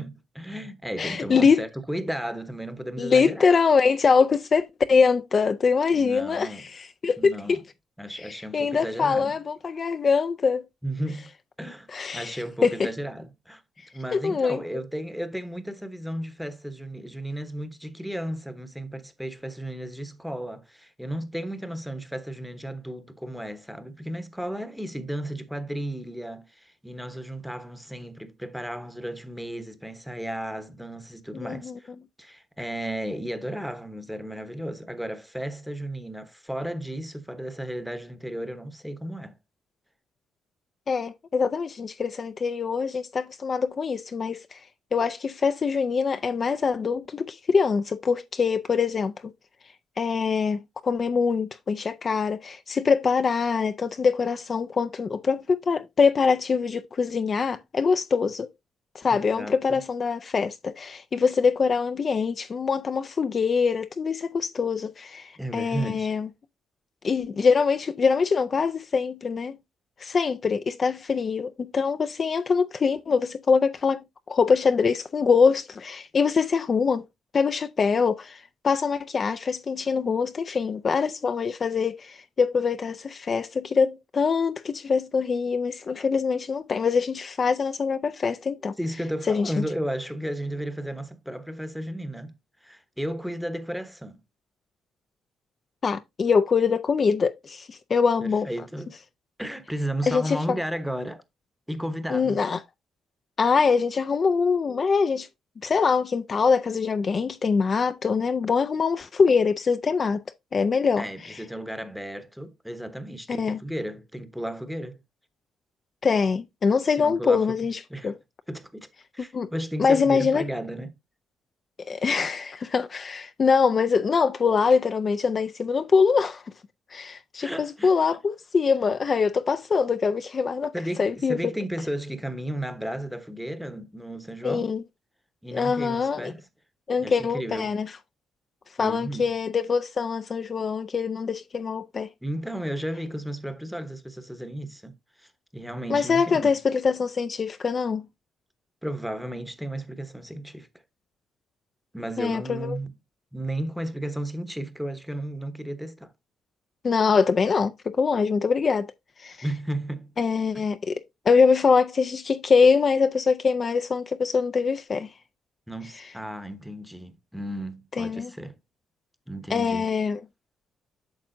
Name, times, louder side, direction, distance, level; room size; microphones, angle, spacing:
voice 1, 0.0-3.6 5.9-6.7 7.2-7.6 8.0-9.3 10.8-11.3 11.6-13.6 13.9-31.9 32.2-39.4 59.1-59.8 65.4-66.1 88.8-92.3 92.6-94.2 98.2-98.9 99.4-101.2 101.7-102.4 111.0-115.0 117.0-117.6 117.9-118.1 118.5-118.9 119.1-121.0 127.4-127.9 130.7-134.7 135.4-136.4 137.0-137.7 138.8-139.3 142.2-146.5 148.8-150.7 151.9-152.9 153.3-156.1 159.4-160.1 165.7-168.6 169.3-169.9, right 1 dB, ahead, 1.0 m, -34 dB
voice 2, 1.0-1.6 3.0-7.6 8.2-10.7 11.9-12.9 14.1-14.6 31.3-31.7 40.9-44.6 44.9-49.3 50.0-58.5 58.9-66.3 67.0-69.5 70.0-77.0 77.3-88.7 89.3-89.6 95.8-98.5 100.1-100.6 102.1-102.6 103.4-105.3 105.6-110.2 110.5-111.4 113.4-113.6 116.0-118.1 119.3-119.5 119.8-120.4 121.9-126.4 126.9-130.7 131.0-131.4 134.4-134.8 135.5-136.3 136.9-137.9 138.8-142.1 145.9-148.0 152.2-152.8 156.8-158.9 159.2-159.4 160.2-165.1 165.9-166.1 168.0-168.3 169.5-170.2, left 5 dB, 40° left, 0.5 m, -24 dB
8.7 x 6.0 x 2.6 m
cardioid pair, 90°, 0 cm